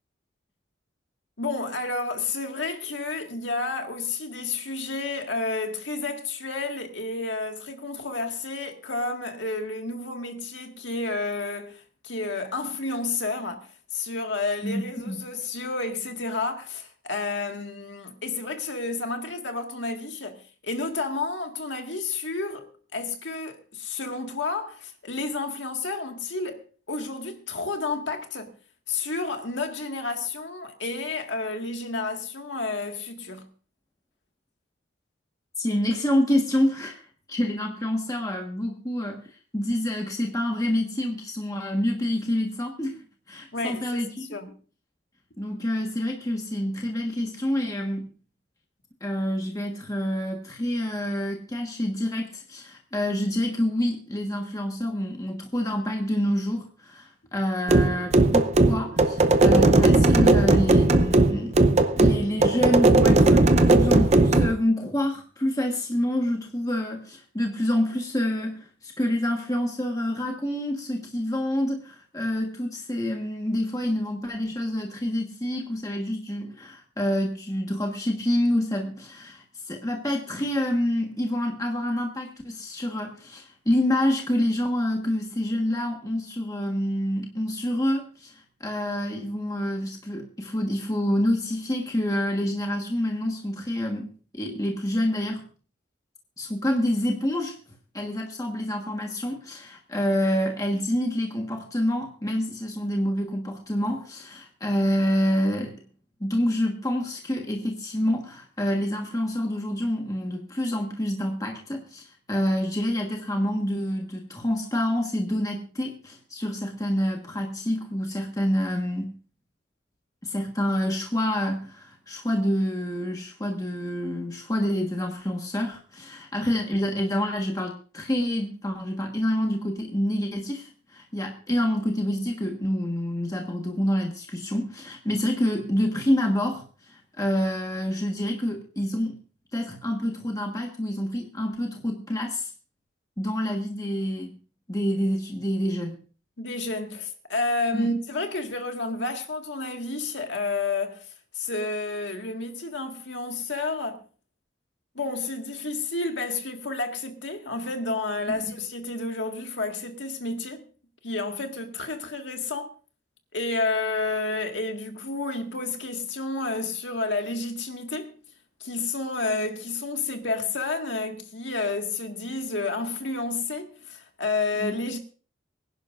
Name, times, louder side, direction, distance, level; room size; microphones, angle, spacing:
voice 1, 1.4-28.5 28.9-33.5 43.5-44.0 44.3-44.5 146.4-154.0 155.0-160.6 161.0-162.7 163.3-168.1 168.6-175.0, left 3 dB, 70° left, 1.8 m, -30 dB
voice 2, 14.6-15.2 35.6-39.2 39.5-43.0 43.3-44.1 45.4-48.1 49.0-61.6 62.0-95.4 96.4-97.5 97.9-105.8 106.2-119.2 120.2-139.2 139.5-142.5 143.2-144.3 144.7-146.0 147.7-147.9 158.3-158.5 174.6-174.8, left 1 dB, 20° left, 1.4 m, -27 dB
sound 1, 57.7-64.5, right 2 dB, 35° right, 0.7 m, -18 dB
24.5 x 11.0 x 2.5 m
head